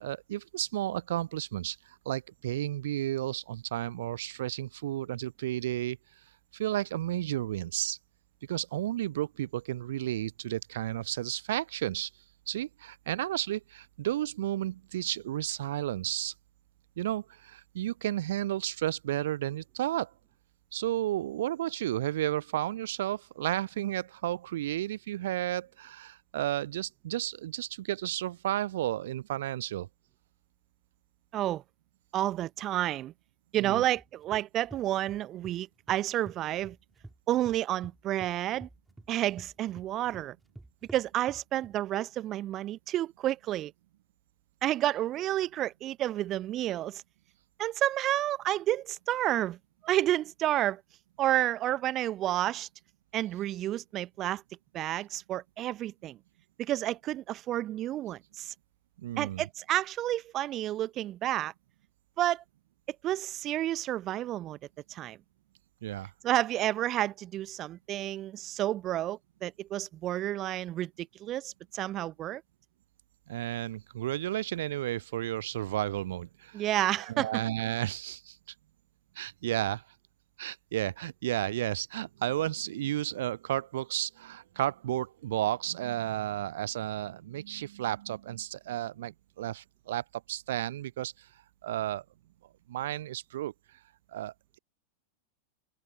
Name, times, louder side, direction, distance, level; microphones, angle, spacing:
voice 1, 0.0-1.8 2.1-6.0 6.5-8.0 8.5-12.1 12.5-16.3 17.0-20.1 20.7-29.9 33.6-33.8 59.0-59.4 65.8-66.1 73.3-76.7 77.1-78.4 79.2-79.8 80.4-91.3 91.6-92.0 92.7-93.5 94.1-94.6, right 13 dB, 55° right, 0.3 m, -32 dB
voice 2, 32.1-33.1 33.5-36.8 37.3-38.7 39.1-40.4 40.9-43.7 44.6-47.0 47.6-49.6 49.8-50.8 51.2-52.7 53.1-54.4 54.7-56.2 56.6-58.5 59.2-61.5 62.2-62.4 63.0-64.6 64.9-65.2 66.2-72.4 76.5-77.4, right 13 dB, 35° right, 1.1 m, -30 dB
sound 1, 34.0-35.6 35.9-37.2 37.4-41.8, right 2 dB, 5° right, 5.0 m, -50 dB
figure-of-eight pair, 90°, 0 cm